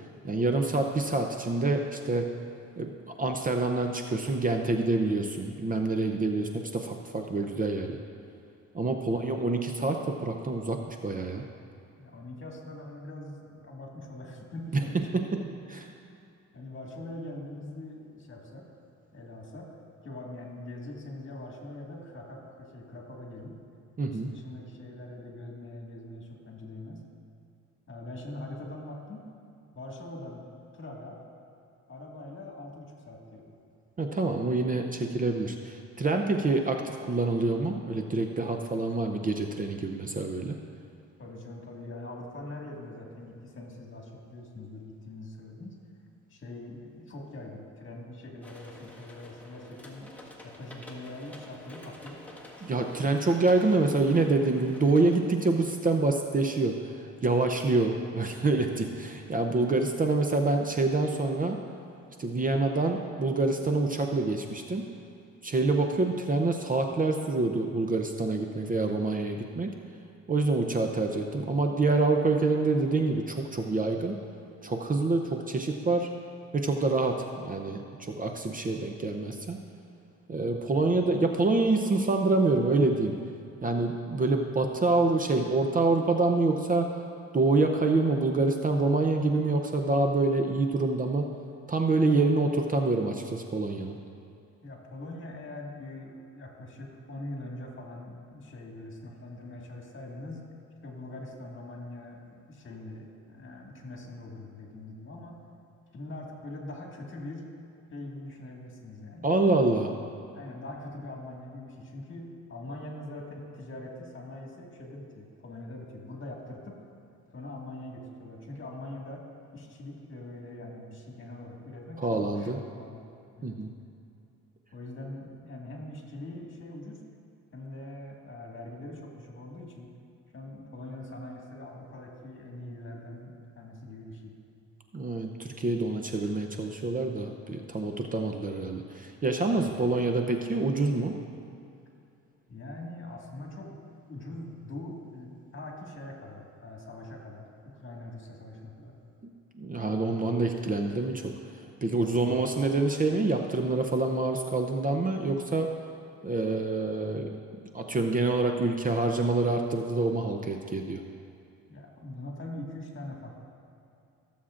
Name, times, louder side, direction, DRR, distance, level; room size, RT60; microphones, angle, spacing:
voice 1, 0.2-2.3 2.8-8.0 8.7-11.4 15.1-15.2 24.0-24.3 34.0-40.6 52.6-61.6 62.2-64.9 65.4-69.7 70.3-74.1 74.6-76.1 76.5-77.8 78.1-79.6 80.3-83.2 83.6-86.9 87.3-91.3 91.7-94.0 109.2-109.9 122.0-122.6 123.4-123.7 134.9-141.2 149.5-151.3 151.8-155.7 156.2-157.3 157.7-161.0, right 3 dB, 30° right, 4 dB, 0.6 m, -26 dB
voice 2, 8.8-9.3 12.0-15.4 16.5-18.7 19.1-19.7 20.0-23.6 24.0-27.1 27.9-29.3 29.7-31.2 31.9-33.5 41.2-45.8 46.3-50.1 50.4-52.2 80.6-81.1 94.6-100.4 100.8-105.4 105.9-107.5 107.9-109.7 110.3-116.8 117.3-119.3 119.5-123.1 123.4-123.6 124.7-127.0 127.5-130.0 130.3-134.4 139.4-139.9 142.5-148.9 151.9-152.6 161.7-163.4, left 1 dB, 40° left, 0 dB, 1.9 m, -42 dB
sound 1, 48.4-55.2, left 1 dB, 5° left, 1.4 m, -49 dB
17.5 x 7.2 x 2.5 m, 2.5 s
cardioid pair, 90°, 30 cm